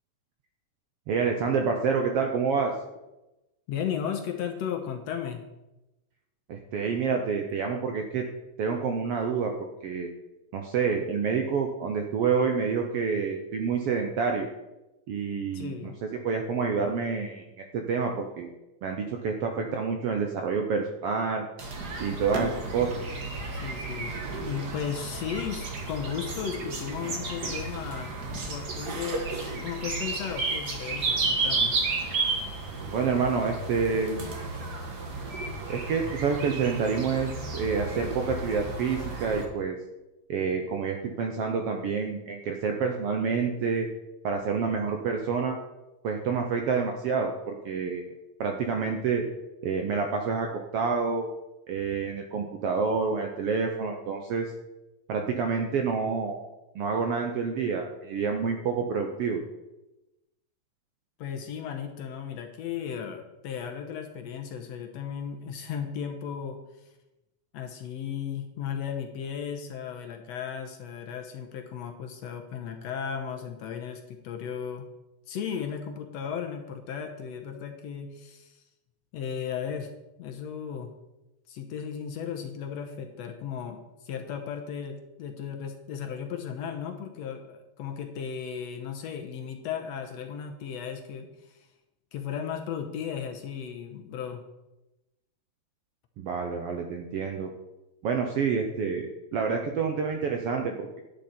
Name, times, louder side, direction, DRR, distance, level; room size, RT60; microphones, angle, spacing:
voice 1, 1.1-2.7 6.5-8.3 8.6-10.1 10.5-14.5 15.1-18.5 18.8-21.5 22.0-23.0 32.9-34.3 35.7-39.8 40.3-43.9 44.2-45.6 46.0-48.0 48.4-49.2 49.6-50.5 50.7-51.3 51.7-54.5 55.1-56.4 56.7-59.4 96.2-97.5 98.0-101.0, right 5 dB, 70° right, 3 dB, 1.4 m, -28 dB
voice 2, 3.7-5.4 15.5-16.0 23.5-24.2 24.4-29.3 29.6-31.8 61.2-66.9 67.5-74.9 75.3-78.6 79.1-79.9 80.2-80.9 81.5-91.7 92.1-94.4, left 8 dB, 70° left, 5 dB, 1.8 m, -35 dB
sound 1, 21.6-39.5, right 3 dB, 40° right, 1.5 m, -32 dB
10.5 x 8.9 x 4.3 m, 0.98 s
omnidirectional pair, 3.5 m